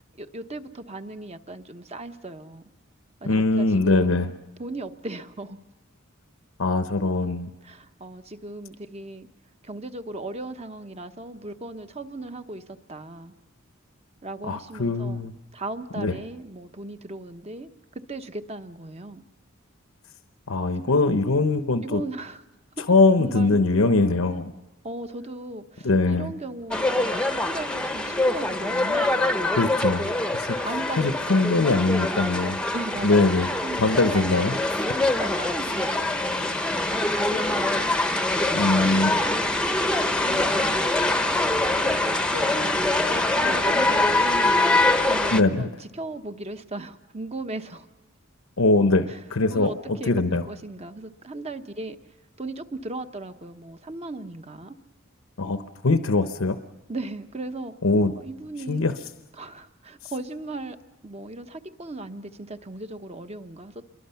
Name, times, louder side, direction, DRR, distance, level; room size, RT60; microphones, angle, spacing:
voice 1, 0.2-2.6 3.2-4.2 4.6-5.6 7.6-9.3 9.6-13.3 14.2-15.2 15.5-17.7 18.1-19.2 21.8-22.4 23.2-23.6 24.8-29.8 30.5-31.6 32.7-33.8 34.1-34.7 35.1-37.9 38.6-39.5 40.2-40.8 41.1-47.9 49.1-49.2 49.5-50.1 50.5-52.0 52.4-54.8 56.9-57.8 58.2-58.8 59.4-60.8 61.0-63.9, right 2 dB, 30° right, 8 dB, 1.0 m, -37 dB
voice 2, 3.2-4.3 6.6-7.5 14.4-15.3 16.0-16.1 20.5-22.0 22.8-24.5 25.8-26.3 29.6-30.5 30.9-32.6 33.0-33.5 33.8-34.6 38.5-39.2 45.3-45.7 48.6-50.4 55.4-55.6 55.8-56.6 57.8-58.1 58.7-58.9, left 3 dB, 80° left, 8 dB, 0.9 m, -22 dB
sound 1, 26.7-45.4, left 2 dB, 5° left, 0.9 m, -24 dB
27.0 x 22.5 x 5.7 m, 1.1 s
head